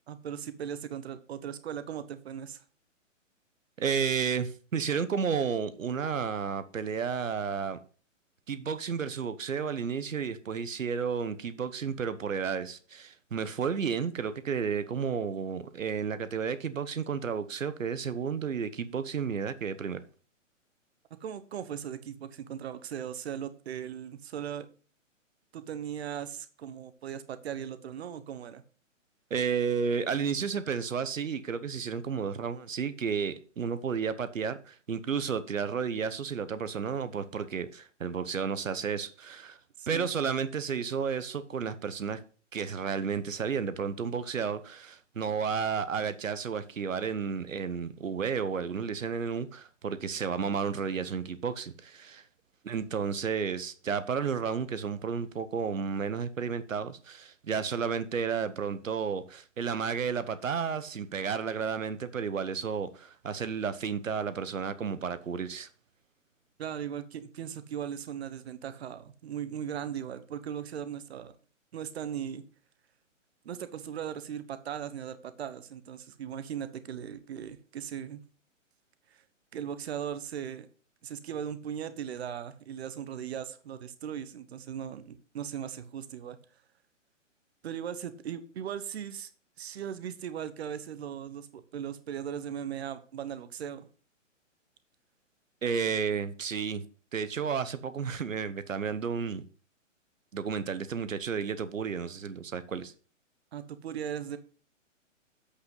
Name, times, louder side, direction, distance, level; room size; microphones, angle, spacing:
voice 1, 0.1-2.6 21.2-24.7 25.5-28.6 39.8-40.1 66.6-71.3 71.7-72.4 73.4-78.2 79.1-79.2 79.5-80.7 81.0-86.4 87.6-89.3 89.6-93.9 103.5-104.4, right 9 dB, 55° right, 1.2 m, -38 dB
voice 2, 3.8-7.8 8.5-20.0 29.3-39.6 39.9-42.2 42.5-52.2 52.6-65.7 95.6-96.8 97.1-99.4 100.3-102.9, right 6 dB, 80° right, 1.1 m, -32 dB
8.4 x 8.1 x 3.9 m
hypercardioid pair, 130°, 39 cm